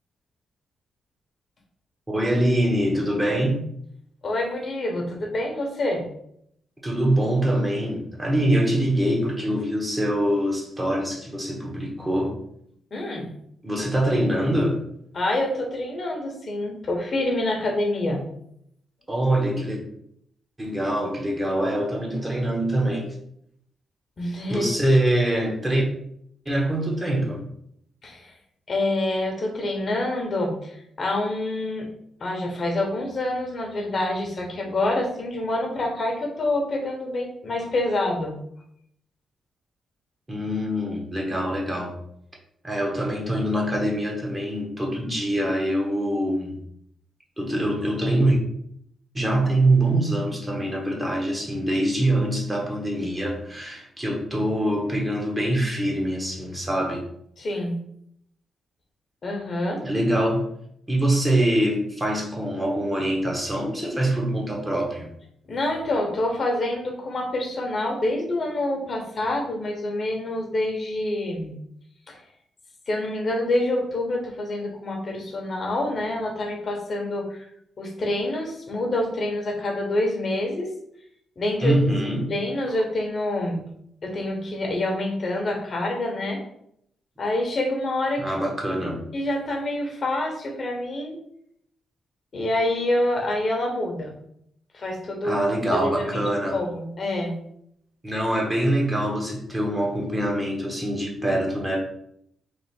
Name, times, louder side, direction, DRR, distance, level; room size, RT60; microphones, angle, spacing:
voice 1, 2.1-3.6 6.8-12.4 13.6-14.8 19.1-19.8 20.6-23.2 24.5-25.9 26.4-27.4 40.3-41.9 42.6-46.6 47.4-48.4 49.1-57.0 59.8-60.5 60.9-65.1 81.6-82.3 88.2-89.0 95.2-96.6 98.0-101.8, right 1 dB, 20° right, -1 dB, 1.0 m, -24 dB
voice 2, 4.2-6.0 12.9-13.3 15.1-18.2 24.2-24.7 28.0-28.3 28.7-31.9 32.2-38.4 57.4-57.8 59.2-59.9 65.5-71.5 72.1-72.2 72.9-77.5 77.8-80.7 81.4-81.7 82.3-83.6 84.0-86.4 87.2-88.2 89.1-91.2 92.3-94.1 94.7-95.4 95.7-96.2 96.5-97.4, left 1 dB, 45° left, 1 dB, 0.8 m, -27 dB
3.3 x 2.4 x 4.2 m, 0.71 s
cardioid pair, 105°, 0 cm